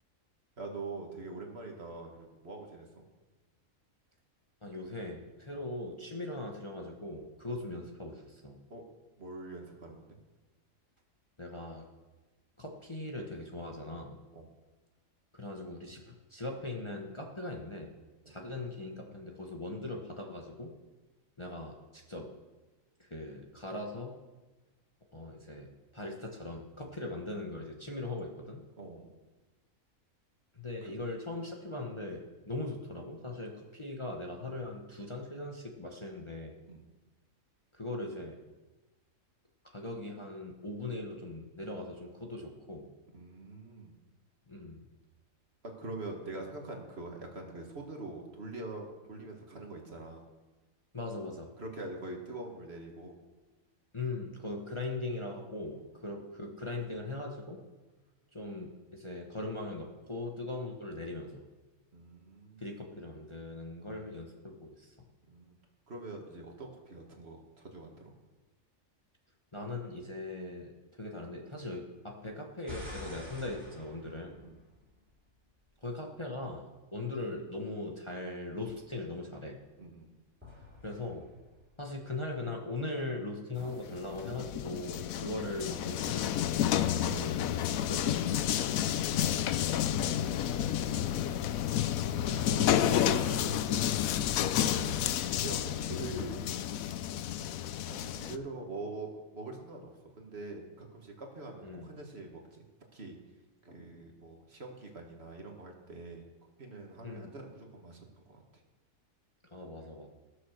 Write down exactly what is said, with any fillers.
야, 너 되게 오랜만이다. 뭐하고 지냈어? 아, 요새 새로 취미를 하나 들여가지고 그것 좀 연습하고 있었어. 어? 뭘 연습하는 건데? 내가 커피를 되게 좋아하잖아. 어, 그래가지고 우리 집, 집 앞에 있는 카페가 있는데 작은 개인 카페인데 거기서 원두를 받아가지고 내가 직접 그 갈아서 어 이제 바리스타처럼 커피를 만드는 걸 이제 취미로 하고 있거든. 어, 근데 그, 이걸 처음 시작해봤는데 너무 좋더라고. 사실 커피가 내가 하루에 한 두 잔, 세 잔씩 마시는데 음, 그거를 이제 가격이 한 오분의 일로 좀 내려가서 좀 그것도 좋고, 음. 음, 아, 그러면 내가 생각한 그거 약간 그 손으로 돌려, 돌리면서 가는 거 있잖아. 맞아, 맞아. 그렇게 해야지 거의 뜨거운 물 내리고. 음, 그 그라인딩이라고 하고, 그, 그 그라인딩을 해가지고, 좀 이제 거름망에 넣고 뜨거운 물을 내리면서 음, 드립커피를 만드는 걸 연습해보고 있어. 음. 그러면 이제 어떤 커피 같은 거 자주 만들어? 나는 이제 되게 다른데, 사실 앞에 카페에서 내가 산다 했잖아, 원두를. 음, 거기 카페가 원두를 너무 잘, 로스팅을 너무 잘해. 음, 그래서 사실 그날 그날 오늘 로스팅 하는 거 달라고 해가지고 그거를 야, 오늘 의외로 뭐 먹을 생각은 없어. 근데 가끔씩 카페 가면 꼭 한 음, 잔씩 먹지. 특히 그 뭐 시험 기간이나 이런 거 할 때 커피는 하루에 한 잔 음, 무조건 마셨던 것 같아. 아, 맞아, 맞아.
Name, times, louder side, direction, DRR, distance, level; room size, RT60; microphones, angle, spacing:
voice 1, 0.6-3.0 7.4-7.6 8.7-8.8 9.2-10.2 14.3-14.5 18.3-18.4 28.8-29.1 30.8-30.9 36.7-36.8 43.1-44.0 45.6-50.2 51.6-53.2 56.0-56.1 61.9-62.7 65.3-65.6 65.9-68.1 74.4-74.5 79.8-80.1 94.8-94.9 95.4-96.6 97.8-102.7 102.9-103.2 103.6-106.3 106.6-108.4, right 2 dB, 50° right, 1 dB, 1.9 m, -44 dB
voice 2, 4.6-8.6 11.4-11.9 12.6-14.1 15.3-17.9 18.3-20.7 21.4-22.3 23.0-24.2 25.1-28.6 30.5-36.6 37.7-38.4 39.6-42.9 44.5-44.9 50.9-51.5 53.9-57.6 58.3-61.4 62.6-64.9 69.5-74.4 75.8-79.6 80.8-81.3 81.8-86.5 87.0-87.5 87.8-88.4 92.3-95.1 101.6-101.9 107.0-107.3 109.5-110.1, left 2 dB, 25° left, 0 dB, 1.1 m, -40 dB
sound 1, 72.7-75.1 80.4-82.5, left 2 dB, 10° right, 3.1 m, -48 dB
sound 2, 83.6-98.4, left 10 dB, 85° left, 1.0 m, -30 dB
15.5 x 6.6 x 6.4 m, 1.2 s
omnidirectional pair, 1.4 m